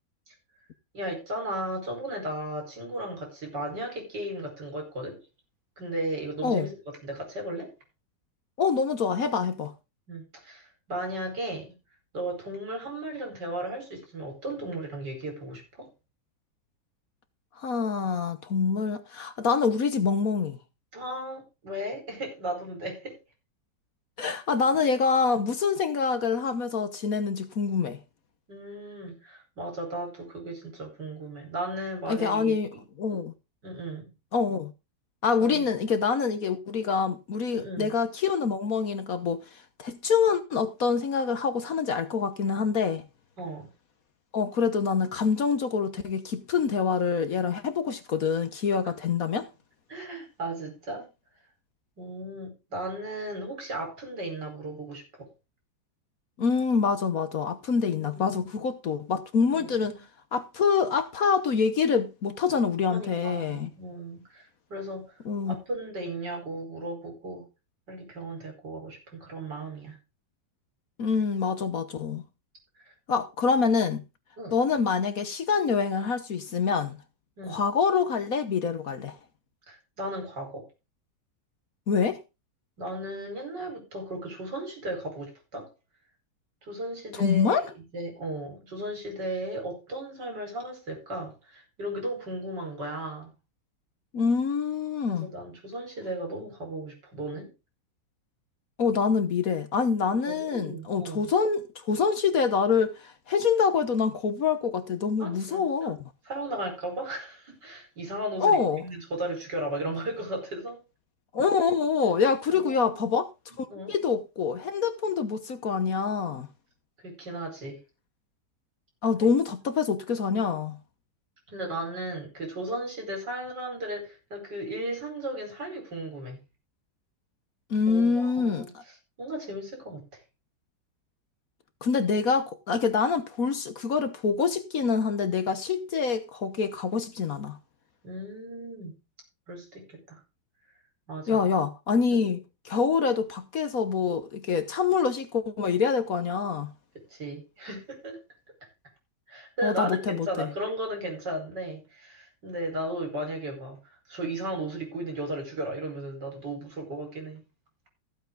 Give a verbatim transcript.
야, 있잖아. 저번에 나 친구랑 같이 만약에 게임 같은 거 했거든? 근데 이거 너무 어, 재밌을 것 같은데 같이 해볼래? 어, 너무 좋아. 해봐, 해봐. 응. 만약에 너가 동물 한 마리랑 대화를 할 수 있으면 어떤 동물이랑 얘기해보고 싶어? 하, 동물. 아, 나는 우리 집 멍멍이. 아, 왜? 나던데. 아, 나는 얘가 무슨 생각을 하면서 지내는지 궁금해. 음, 맞아. 나도 그게 진짜 궁금해. 나는 이게, 만약에, 아니, 어, 응, 응. 어. 어. 아, 난, 우리는, 이게 나는 이게 우리가, 응, 우리, 응. 내가 키우는 멍멍이니까 뭐, 대충은 어떤 생각을 하고 사는지 알 것 같기는 한데, 어. 어, 그래도 나는 감정적으로 되게 깊은 대화를 얘랑 해보고 싶거든. 기회가 된다면? 아, 진짜? 음, 나는 혹시 아픈 데 있나 물어보고 싶어. 음, 맞아, 맞아. 아픈 데 있나? 맞아, 그것도. 막 동물들은 아프, 아파도 얘기를 못 하잖아, 그러니까, 우리한테. 음, 그래서 음, 아픈 데 있냐고 물어보고 빨리 병원 데리고 가고 싶은 그런 마음이야. 음, 맞아, 맞아. 아, 그러면은, 응, 너는 만약에 시간 여행을 할 수 있으면, 응. 과거로 갈래? 미래로 갈래? 나는 과거. 왜? 나는 옛날부터 그렇게 조선시대에 가보고 싶었다. 조선시대에 정말? 이제, 어, 조선시대에 어떤 삶을 살았을까? 이런 게 너무 궁금한 거야. 그래서 음, 난 조선시대가 너무 가보고 싶어. 너는? 어, 나는 미래. 아니, 나는, 오, 어, 어. 조선, 조선시대에 나를 해준다고 해도 난 거부할 것 같아. 너무 아, 진짜? 무서워. 사형당할까 봐? 이상한 옷을 입고 어. 있는 저자를 죽여라, 막 이런 거 할 것 같아서. 어어어. 야, 그리고 야, 어, 봐봐. 응? 전기도 없고 핸드폰도 못 쓸 거 아니야. 그렇긴 하지. 아, 근데, 너무 답답해서 어떻게 사냐. 근데 나는 그 조선시대 사람들의 그냥 그 일상적인 삶이 궁금해. 음, 뭔가, 뭔가 재밌을 것 같아. 근데 내가, 거- 아, 이게 나는 볼 수, 그거를 보고 싶기는 한데 내가 실제 거기에 가고 싶진 않아. 음, 그럴 수도 있겠다. 야, 맞아. 야, 응? 아니, 겨울에도 밖에서 뭐, 이렇게 찬물로 씻고 막 이래야 될 거 아니야. 그치. 근데 어, 나 나는 못해, 괜찮아. 못해. 그런 거는 괜찮은데. 근데 나도 만약에 막, 저 이상한 옷을 입고 있는 여자를 죽여라 이러면은 나도 너무 무서울 것 같긴 해.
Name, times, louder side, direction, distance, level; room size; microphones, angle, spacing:
voice 1, 0.9-5.2 5.8-7.7 10.1-11.8 12.1-15.9 20.9-23.2 28.5-32.6 33.1-33.2 33.6-34.1 35.4-35.6 37.5-37.9 43.4-43.7 49.9-51.1 52.0-55.3 57.8-58.5 59.5-60.0 62.9-65.2 65.4-67.5 67.9-70.0 72.8-72.9 74.4-74.6 77.4-77.6 79.7-80.7 82.8-85.7 86.6-87.7 87.9-93.3 95.0-97.5 100.3-101.3 105.2-105.9 106.3-110.8 112.5-113.1 113.7-114.0 117.0-117.8 119.2-119.3 121.5-126.4 127.9-128.7 129.2-130.0 138.0-138.9 139.5-140.2 141.1-141.4 142.1-142.3 147.1-148.2 149.3-157.4, right 1 dB, 70° right, 5.5 m, -35 dB
voice 2, 8.6-9.7 17.6-20.6 24.2-28.0 32.1-33.3 34.3-34.7 35.2-43.0 44.3-49.5 56.4-60.0 60.3-63.7 65.2-65.6 71.0-72.2 73.1-74.0 74.5-77.0 77.5-79.2 81.9-82.2 87.2-87.6 94.1-95.3 98.8-106.1 108.4-108.8 111.3-113.3 113.6-116.5 119.0-120.8 127.7-128.7 131.8-137.6 141.3-146.7 149.6-150.5, left 5 dB, 55° left, 1.4 m, -26 dB
15.0 x 8.2 x 3.8 m
omnidirectional pair, 1.9 m